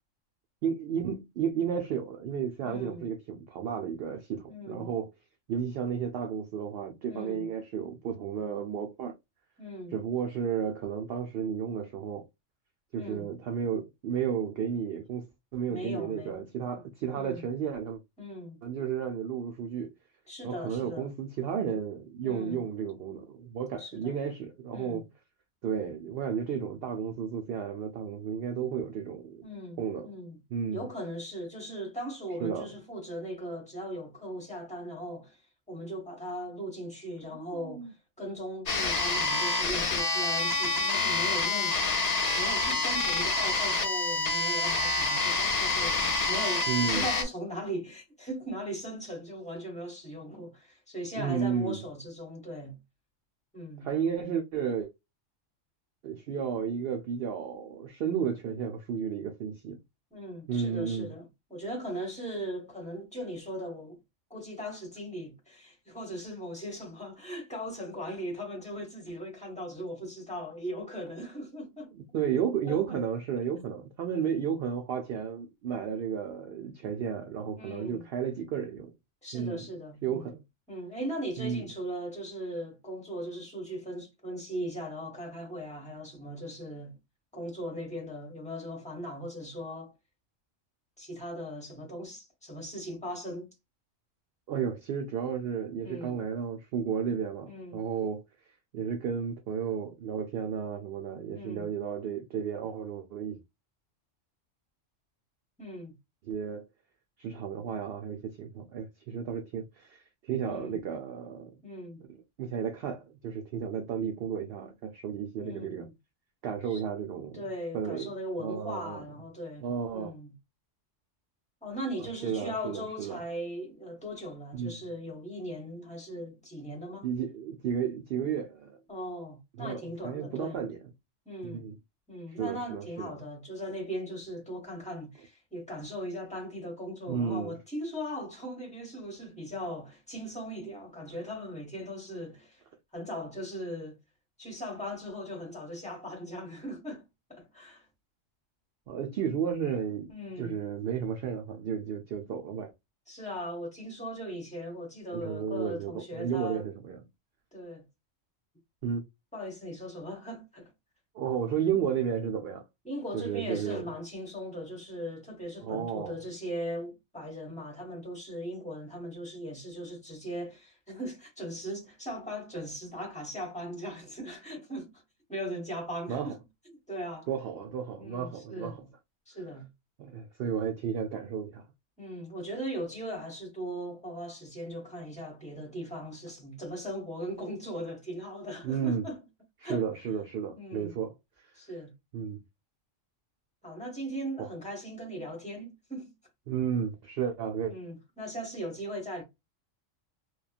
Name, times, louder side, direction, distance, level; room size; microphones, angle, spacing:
voice 1, 0.6-5.1 5.5-9.1 9.9-12.3 12.9-18.0 18.6-19.9 20.4-25.0 25.6-29.5 29.8-30.1 30.5-30.9 32.4-32.7 37.3-37.9 46.7-47.1 51.1-51.8 53.8-54.9 56.0-59.8 60.5-61.1 71.9-78.9 79.3-79.7 80.0-80.4 81.4-81.7 94.5-98.2 98.7-103.4 106.2-106.7 107.2-111.5 112.4-115.9 116.4-117.4 117.7-118.1 118.4-119.0 119.6-120.1 122.2-123.2 124.5-124.8 127.0-128.8 129.6-130.8 131.4-131.7 132.4-133.1 137.1-137.5 148.9-150.1 150.4-152.7 155.1-157.0 158.8-159.0 161.1-162.6 163.1-163.8 165.6-166.1 176.1-176.3 177.3-178.9 180.0-181.6 188.6-189.1 189.6-191.5 192.1-192.4 194.4-194.5 196.5-197.7, right 7 dB, 60° right, 0.7 m, -33 dB
voice 2, 2.6-3.1 4.5-4.9 7.1-7.5 9.6-10.0 12.9-13.3 15.7-16.4 17.1-17.5 18.2-18.6 20.3-21.1 22.2-22.6 23.8-24.1 24.7-25.1 29.4-30.4 30.7-35.4 35.7-41.8 42.3-46.0 46.3-52.8 53.5-53.9 60.1-64.0 64.3-71.9 72.7-73.0 74.1-74.4 77.6-78.0 79.2-80.3 80.7-87.0 87.3-89.9 91.0-93.5 95.8-96.2 97.5-97.8 101.3-101.7 105.6-105.9 110.4-110.8 111.6-112.0 115.4-115.9 116.7-116.8 117.3-120.3 121.6-127.1 128.9-130.6 131.3-131.6 132.1-142.6 142.9-144.0 144.4-147.9 150.1-150.6 153.1-156.6 157.5-157.8 159.3-160.7 162.8-175.0 175.3-176.4 176.6-177.3 178.0-178.8 179.3-179.7 182.0-189.2 189.6-189.9 190.5-190.9 191.5-191.9 193.6-196.1 197.7-199.2, equal, 5° left, 1.0 m, -39 dB
sound 1, 38.7-47.2, left 3 dB, 60° left, 0.4 m, -27 dB
3.0 x 2.3 x 2.3 m
omnidirectional pair, 1.3 m